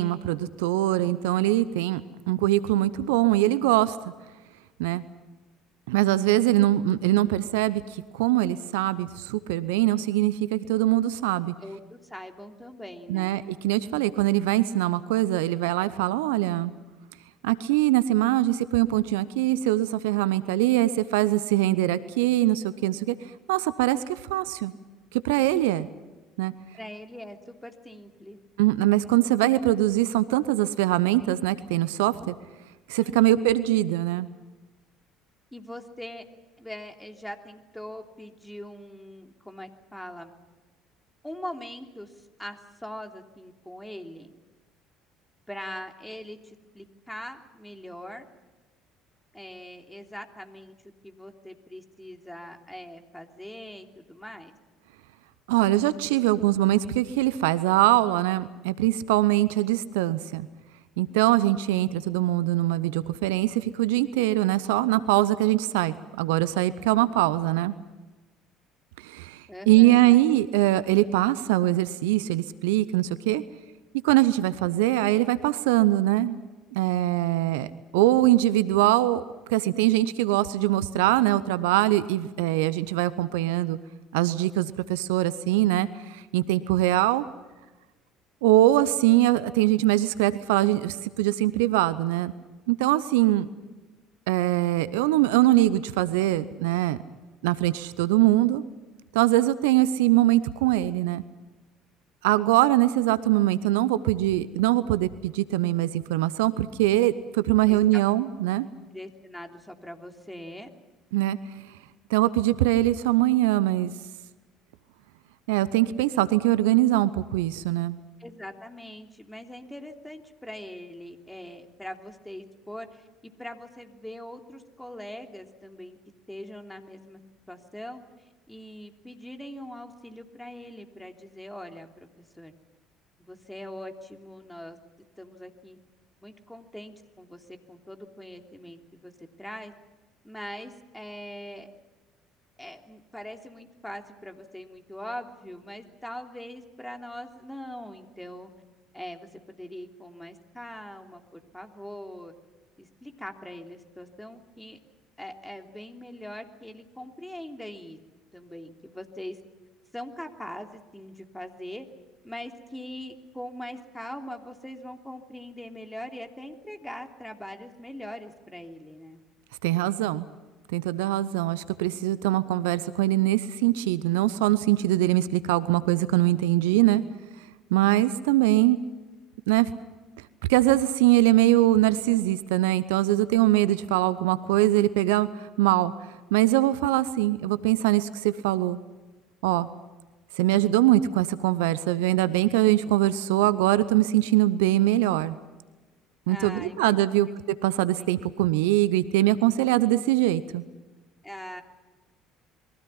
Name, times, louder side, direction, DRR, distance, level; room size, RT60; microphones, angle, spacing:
voice 1, 0.0-2.0 2.3-4.0 4.8-5.0 5.9-11.5 13.1-16.7 17.4-23.2 23.5-24.7 25.1-25.9 26.4-26.5 28.6-32.3 32.9-34.3 55.5-60.5 61.0-67.7 69.0-73.4 74.0-76.4 76.7-77.7 77.9-79.2 79.5-83.8 84.1-87.2 88.4-92.3 92.7-93.5 94.3-97.0 97.4-98.6 99.1-101.2 102.2-108.7 111.1-111.4 112.1-113.9 115.5-118.0 169.6-170.3 170.7-177.0 177.7-178.8 179.5-179.7 180.5-185.3 185.6-185.9 186.3-188.8 189.4-189.7 190.4-195.4 196.3-200.6, right 16 dB, 70° right, 16 dB, 0.7 m, -22 dB
voice 2, 11.5-13.4 26.7-28.4 33.0-33.4 35.5-36.2 36.6-40.3 41.2-44.3 45.5-48.2 49.3-50.7 51.0-54.5 69.5-70.2 107.7-107.8 108.9-110.7 118.2-123.1 123.4-126.0 126.3-127.2 127.5-132.5 133.2-134.8 135.2-135.8 136.2-139.1 139.4-139.7 140.2-141.7 142.6-148.5 148.9-152.3 152.8-154.8 155.2-158.0 158.3-159.4 159.9-161.8 162.2-169.2 196.3-197.3 198.0-198.1 201.2-201.6, left 1 dB, 5° left, 4 dB, 3.2 m, -42 dB
28.5 x 22.5 x 5.8 m, 1.2 s
figure-of-eight pair, 55°, 0 cm